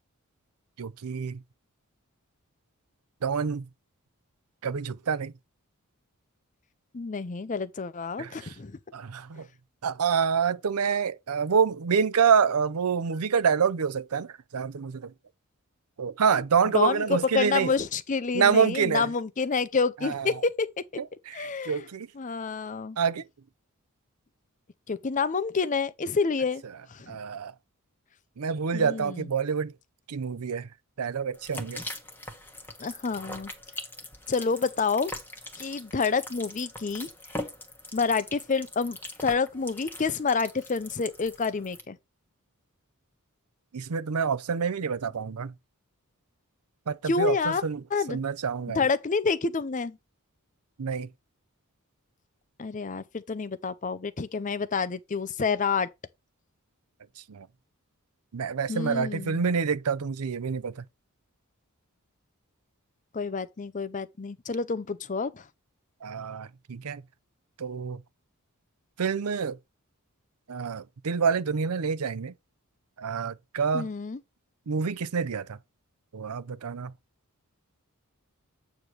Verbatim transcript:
क्योंकि डॉन कभी झुकता नहीं। नहीं, गलत जवाब। आ, आ, तो मैं आ, वो मेन का आ, वो मूवी का डायलॉग भी हो सकता है ना, जहां तक मुझे लगता है। तो हाँ, डॉन को डॉन पकड़ना को मुश्किल ही पकड़ना नहीं, मुश्किल ही नहीं, नामुमकिन है। नामुमकिन है क्योंकि हाँ, क्योंकि हाँ, आगे। क्योंकि नामुमकिन है इसीलिए। अच्छा, आ, मैं भूल जाता हूँ कि हम्म। बॉलीवुड की मूवी है, डायलॉग अच्छे होंगे। हाँ, चलो बताओ कि धड़क मूवी की मराठी फिल्म अम, धड़क मूवी किस मराठी फिल्म से अ, का रीमेक है? इसमें तो मैं ऑप्शन में भी नहीं बता पाऊंगा, पर तब भी क्यों ऑप्शन यार? सुन सुनना चाहूंगा ही। धड़क नहीं देखी तुमने? नहीं। अरे यार, फिर तो नहीं बता पाओगे। ठीक है, मैं ही बता देती हूँ, सैराट। अच्छा, मैं वैसे मराठी हम्म। फिल्म में नहीं देखता, तो मुझे ये भी नहीं पता। कोई बात नहीं, कोई बात नहीं, चलो तुम पूछो अब। आ, ठीक है। तो फिल्म आ, दिल वाले दुल्हनिया ले ले जाएंगे आ, का हम्म। मूवी किसने दिया था, तो आप बताना।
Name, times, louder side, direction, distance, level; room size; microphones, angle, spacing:
voice 1, 0.8-1.4 3.2-3.7 4.6-5.3 8.2-8.5 8.9-9.5 9.8-15.1 16.0-17.7 18.3-19.1 20.0-20.4 21.0-22.1 23.0-23.2 27.1-27.5 28.4-29.7 30.1-30.7 31.0-31.8 43.7-45.5 46.9-47.8 48.1-48.8 50.8-51.1 57.3-57.5 58.3-60.8 66.0-67.0 67.6-68.0 69.0-69.6 70.5-72.3 73.0-73.9 74.7-75.6 76.1-76.9, right 6 dB, 85° right, 0.6 m, -27 dB
voice 2, 6.9-8.8 16.7-17.0 17.3-20.7 21.3-21.8 22.2-23.0 24.9-26.6 26.9-27.2 28.7-29.3 32.8-33.5 34.3-35.1 35.6-37.1 37.9-39.0 39.2-42.0 47.1-47.6 47.9-48.2 48.7-50.0 52.6-55.9 58.7-59.4 63.1-65.5 73.7-74.2, left 4 dB, 35° left, 0.6 m, -28 dB
sound 1, 31.3-41.8, left 1 dB, 10° left, 1.2 m, -41 dB
8.7 x 3.0 x 6.4 m
head